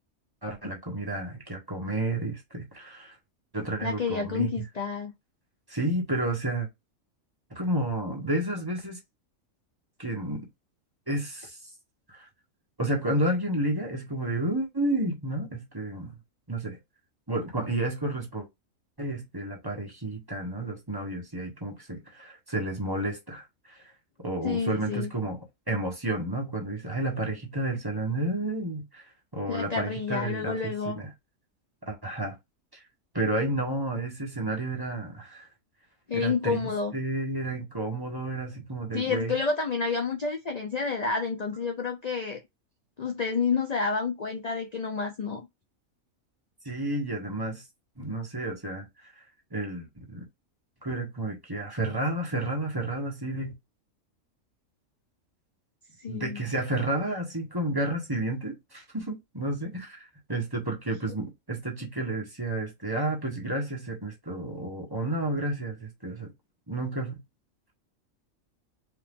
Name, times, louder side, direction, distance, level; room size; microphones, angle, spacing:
voice 1, 0.4-3.2 3.5-4.5 5.7-6.7 7.5-9.0 10.0-10.5 11.1-11.6 12.1-12.3 12.8-16.1 16.5-16.8 17.3-18.5 19.0-23.9 24.2-25.4 25.7-31.1 31.9-32.4 32.7-32.8 33.1-35.5 36.1-39.4 46.6-47.6 48.0-48.9 49.5-50.2 50.8-53.5 56.1-66.3 66.7-67.2, right 1 dB, 20° right, 1.3 m, -31 dB
voice 2, 3.8-5.1 24.4-25.1 29.5-31.0 36.1-36.9 38.9-42.4 43.0-45.5 56.0-56.4, left 5 dB, 45° left, 0.6 m, -29 dB
4.7 x 2.6 x 3.6 m
omnidirectional pair, 1.4 m